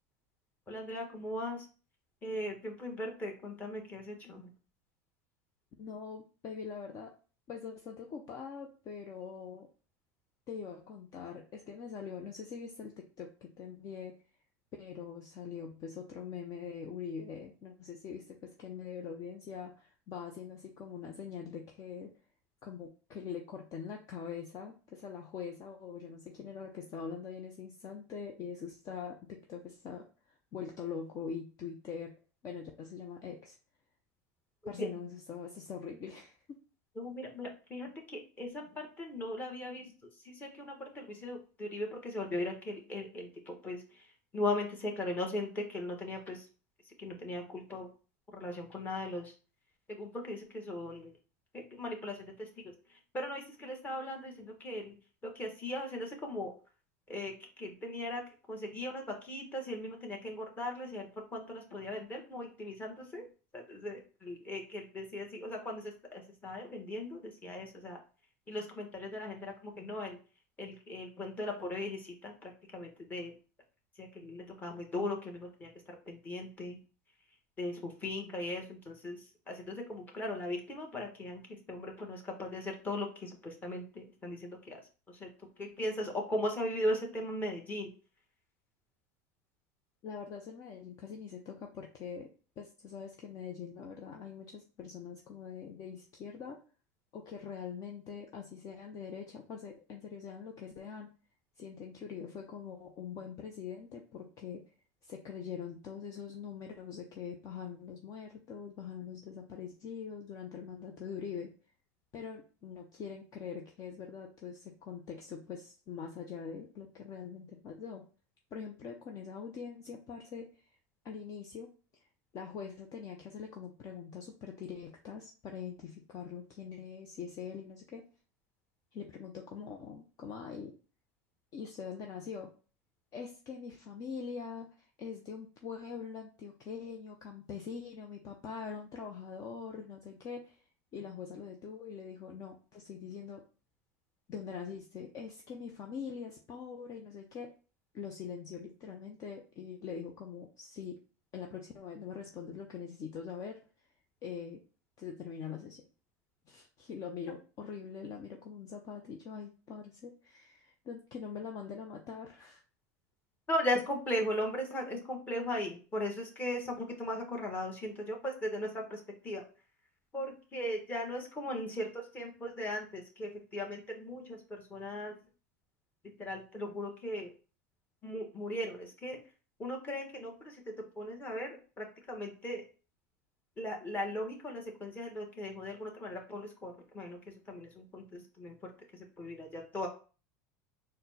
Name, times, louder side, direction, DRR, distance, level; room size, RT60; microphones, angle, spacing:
voice 1, 0.7-1.7 2.2-4.5 34.8-35.0 36.9-46.5 46.8-47.9 48.3-49.3 49.9-51.1 51.5-52.6 52.9-54.9 55.2-56.5 57.1-63.3 63.5-68.0 68.5-70.2 70.6-73.3 74.0-76.8 77.6-84.8 85.1-85.3 85.6-87.9 163.5-169.4 170.1-175.2 176.2-177.3 178.0-179.2 179.6-182.6 183.6-187.2 187.4-189.9, left 1 dB, 20° left, 1 dB, 1.1 m, -38 dB
voice 2, 5.8-7.1 7.5-9.7 10.5-14.2 14.8-22.1 22.6-30.0 30.5-32.1 32.4-33.6 34.7-36.6 90.0-96.6 97.1-101.1 101.6-104.6 105.0-111.5 112.1-118.1 118.5-120.7 121.0-121.7 122.3-128.0 128.9-130.7 131.5-132.5 133.1-140.6 140.9-143.4 144.3-147.5 147.9-151.0 151.3-153.6 154.2-154.6 155.0-155.8 156.5-162.6, left 6 dB, 40° left, 3 dB, 0.5 m, -43 dB
4.2 x 2.1 x 4.0 m, 0.36 s
supercardioid pair, 120°, 9 cm